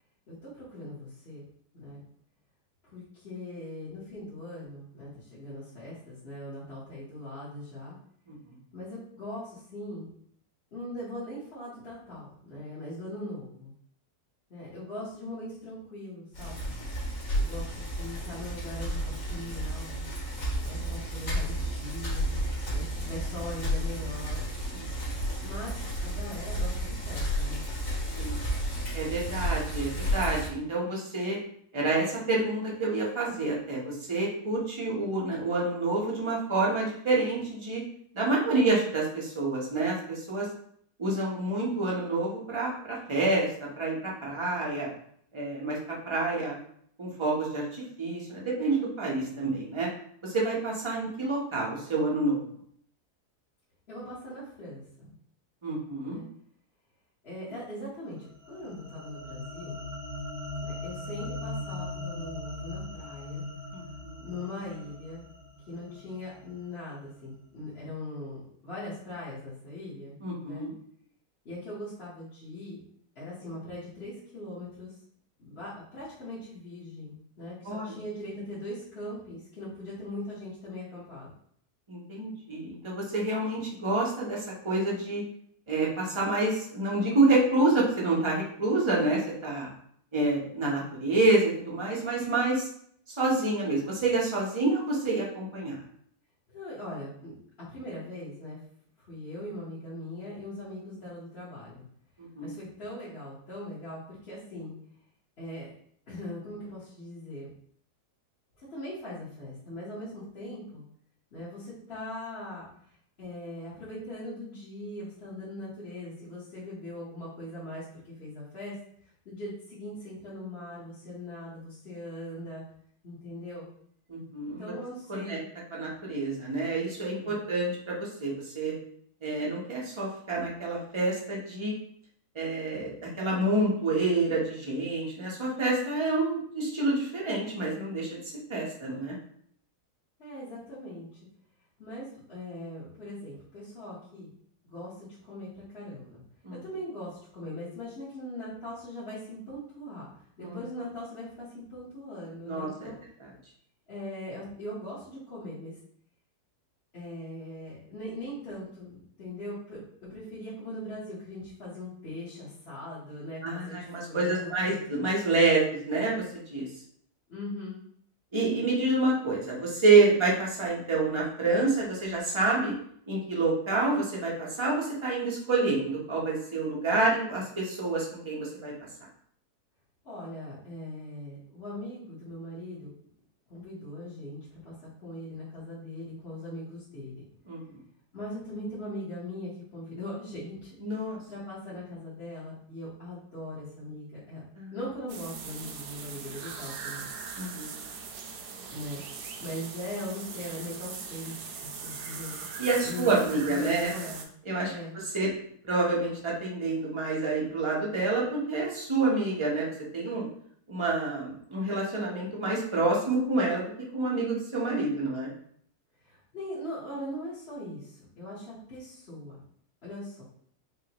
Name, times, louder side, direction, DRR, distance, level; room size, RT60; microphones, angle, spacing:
voice 1, 0.3-1.5 1.7-2.0 2.9-8.0 8.7-10.0 10.7-13.7 14.5-16.8 17.3-20.1 20.6-22.3 22.7-24.4 25.4-25.7 26.0-27.7 53.9-55.1 56.0-56.3 57.2-59.8 60.6-63.4 64.2-65.3 65.7-70.2 70.4-70.7 71.4-72.8 73.1-75.0 75.4-81.3 96.5-98.6 99.0-101.8 102.4-104.7 105.4-105.7 106.1-107.5 108.7-110.8 111.3-118.8 119.2-122.6 123.0-123.7 124.6-125.4 127.2-127.4 140.2-141.2 141.8-144.3 144.6-146.2 146.6-153.0 153.9-155.8 156.9-164.8 167.3-167.8 180.0-182.9 183.5-184.7 185.0-187.1 188.1-190.8 191.3-194.4 194.7-197.1 198.7-202.5 202.8-203.2 203.5-204.3 204.7-205.0 216.0-219.4 219.8-220.2, left 1 dB, 40° left, -11 dB, 1.5 m, -40 dB
Bicycle, 16.3-30.5, equal, 75° left, 2.2 m, -32 dB
voice 2, 24.7-25.1 28.1-28.4 28.9-31.4 31.7-37.8 38.1-40.5 41.0-44.9 45.3-45.8 46.1-46.6 47.0-49.9 50.2-52.4 55.6-56.2 63.7-64.3 70.2-70.7 77.6-77.9 81.9-85.2 85.7-89.7 90.1-92.7 93.2-95.8 102.2-102.5 124.1-124.7 125.1-125.4 125.7-128.7 129.2-131.7 132.3-138.1 138.5-139.2 146.4-146.6 150.4-150.6 152.5-152.9 163.4-166.7 168.3-172.7 173.1-178.7 187.5-187.6 190.8-191.2 194.5-194.7 197.3-197.7 202.6-203.9 204.5-204.7 205.1-205.3 205.6-210.3 210.7-215.3, right 2 dB, 25° right, -4 dB, 0.8 m, -28 dB
sound 1, 58.3-66.7, left 2 dB, 75° right, 1.9 m, -39 dB
sound 2, 195.1-204.2, right 5 dB, 90° right, 1.2 m, -40 dB
5.4 x 2.5 x 3.0 m, 0.64 s
omnidirectional pair, 1.7 m